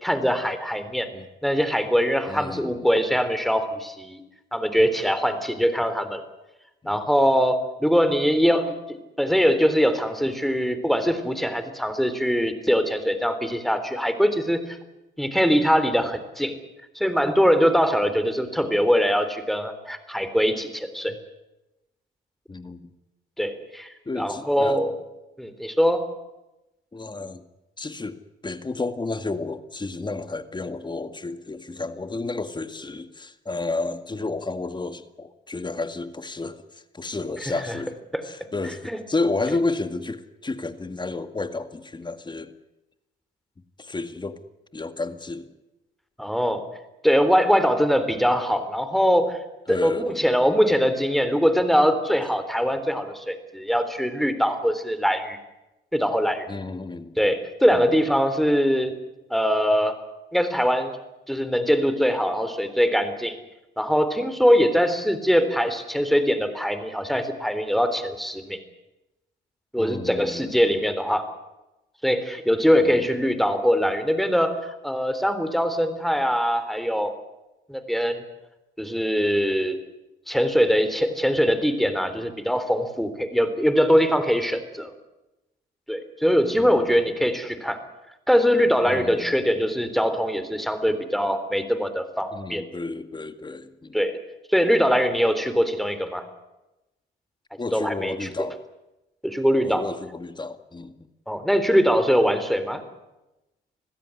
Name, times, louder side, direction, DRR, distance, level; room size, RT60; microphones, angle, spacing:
voice 1, 0.0-1.1 1.4-4.2 4.5-6.2 6.9-8.8 9.2-14.8 15.2-16.6 17.0-21.1 23.4-25.0 25.4-26.0 38.1-38.2 46.2-46.6 47.0-49.4 49.7-55.4 55.9-56.5 57.2-58.9 59.3-59.9 60.3-60.9 61.3-63.4 63.8-68.6 69.7-71.2 72.0-77.1 77.7-78.2 78.8-79.8 80.3-84.9 85.9-87.8 88.3-92.6 93.9-94.2 94.5-96.3 97.7-98.3 99.2-99.8 101.3-102.8, equal, ahead, 10 dB, 3.6 m, -22 dB
voice 2, 2.3-2.9 6.8-6.9 21.1-21.2 22.5-22.9 24.1-24.8 26.9-27.4 27.8-28.2 28.4-38.0 38.2-42.5 43.8-44.4 44.7-45.5 49.7-50.3 56.5-57.2 57.7-58.1 69.8-70.6 72.8-73.1 86.6-87.0 88.9-89.3 92.3-94.0 97.6-98.7 99.6-101.0, left 3 dB, 25° left, 10 dB, 2.0 m, -31 dB
26.0 x 16.0 x 9.8 m, 0.98 s
cardioid pair, 90°, 20 cm